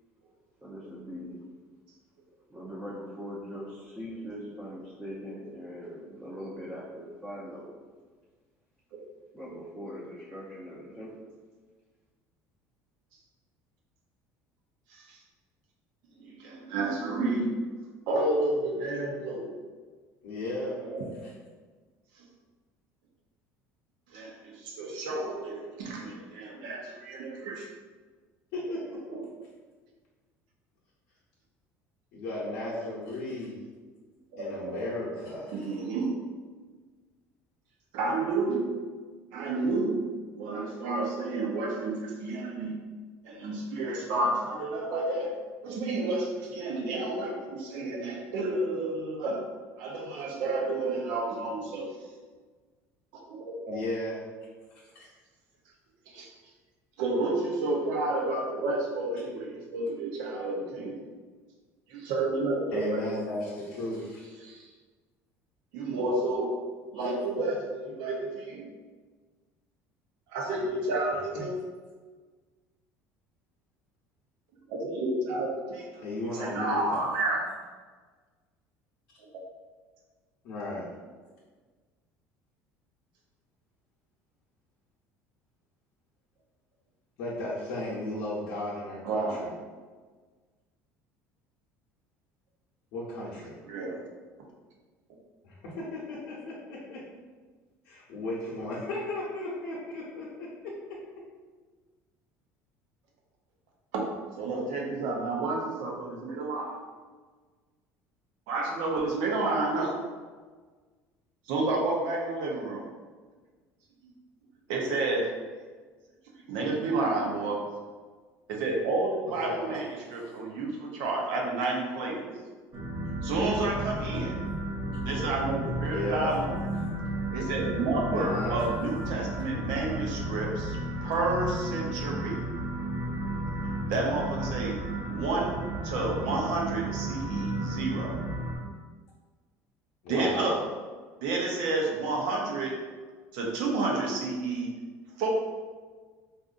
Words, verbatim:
So this would be a little bit right before Josephus, if I'm mistaken, and a little bit after Philo, but before the destruction of the temple. You can ask to read all of the damn code. Yeah. That is to show the difference between a damn Nazarene and a Christian. You got Nazarene in America. Mm-hmm. I knew, I knew when I started saying Western Christianity and them spirits start turning up like that. What you mean Western Christianity? They don't got proof saying that. Da, da, da, da, da. I knew when I started doing that I was on something. Yeah. Because what you so proud about the West for anyway, you supposed to be a child of the kingdom. You turning up though, right? Amen. That's the truth. You more so like the West than you like the kingdom. I say you a child of the kingdom. I say you a child of the kingdom. Hey, you, you say, no, I'm an American. Right. Like that saying, we love God in our country. Right. What country? Yeah. Which one? So look, check this out. Now watch yourself on this nigga line. Watch yourself when this nigga line up. As soon as I walk back in the living room, it says, niggas be lying, boy. It says all these What's Bible that? manuscripts on useful charts. I did ninety plays. Soon as I come in, this is I know the Spirit yeah. of God moving. It says number uh-huh. of New Testament manuscripts per century. That motherfucker say one to one hundred C E zero. Wow. Then look, then it says one hundred to two hundred C E four.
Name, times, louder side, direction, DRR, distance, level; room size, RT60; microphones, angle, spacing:
voice 1, 0.6-1.4 2.5-7.7 9.3-11.2, equal, 10° right, -7 dB, 0.6 m, -41 dB
voice 2, 16.2-17.5 18.1-19.6 20.7-21.2 24.1-27.7 29.1-29.2 32.5-32.7 34.3-34.9 35.5-36.1 37.9-38.8 39.3-40.1 40.3-42.8 43.2-45.3 45.6-49.4 49.8-51.9 53.3-53.8 56.1-56.3 57.0-61.0 61.9-63.0 64.4-64.7 65.7-66.6 66.9-68.7 70.3-71.5 74.7-76.0 76.3-77.4 89.0-89.4 93.6-94.0 103.9-104.0 104.4-106.8 108.5-109.9 111.5-112.8 114.0-114.1 114.7-115.2 116.5-117.6 118.5-122.3 123.2-124.4 125.0-126.5 127.3-132.4 133.9-134.7 135.1-138.1 140.1-140.5 141.2-142.7 143.3-144.7 145.2-145.3, right 2 dB, 80° right, -2 dB, 0.7 m, -30 dB
voice 3, 20.2-20.9 28.5-29.0 32.1-33.6 34.4-35.6 53.7-54.2 62.7-64.2 76.0-77.0 80.4-80.9 87.2-89.5 92.9-93.6 95.4-97.0 97.8-100.5 119.2-119.8 120.1-120.2 125.9-126.4 128.1-128.7 140.0-140.6, left 2 dB, 75° left, -9 dB, 0.8 m, -35 dB
sound 1, 122.7-138.6, right 1 dB, 50° right, 0.9 m, -33 dB
3.8 x 2.6 x 2.5 m, 1.4 s
supercardioid pair, 95°, 7 cm